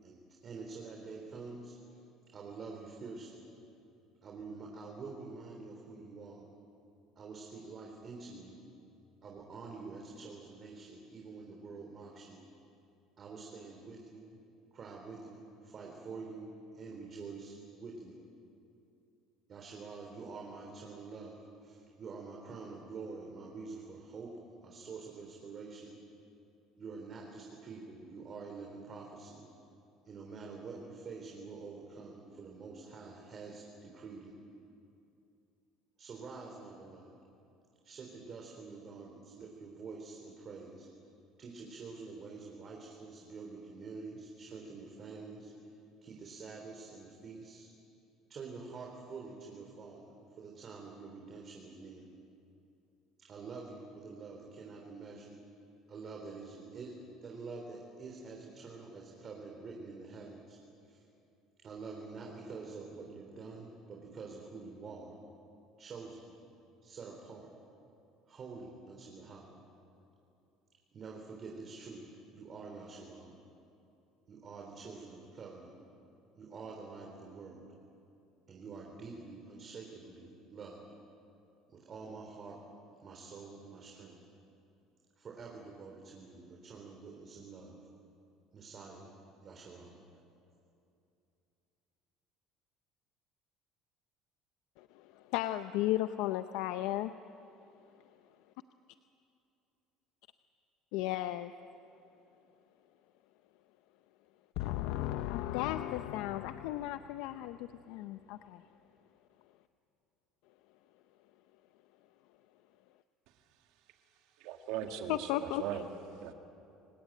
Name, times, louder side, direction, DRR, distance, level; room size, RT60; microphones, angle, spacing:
voice 1, 0.0-1.8 2.3-3.5 4.2-6.5 7.2-8.7 9.2-12.5 13.2-14.4 14.7-18.2 19.5-26.0 26.8-29.5 30.0-34.3 36.0-37.2 37.8-40.9 41.4-45.5 46.0-47.7 48.3-52.1 53.2-55.3 55.9-60.6 60.8-61.0 61.6-65.1 65.8-66.3 66.8-67.5 68.3-69.6 70.9-73.4 74.3-75.7 76.3-77.7 78.5-80.9 81.7-82.6 83.0-84.2 85.2-87.9 88.5-89.1 89.4-90.0, right 4 dB, 40° right, 0 dB, 3.8 m, -47 dB
voice 2, 94.8-97.1 100.9-101.5 104.6-108.7 115.1-115.8, left 14 dB, 80° left, 10 dB, 0.7 m, -35 dB
voice 3, 114.4-115.9 116.2-116.3, right 10 dB, 75° right, 5 dB, 2.0 m, -39 dB
29.5 x 18.0 x 9.0 m, 2.7 s
supercardioid pair, 105°, 0 cm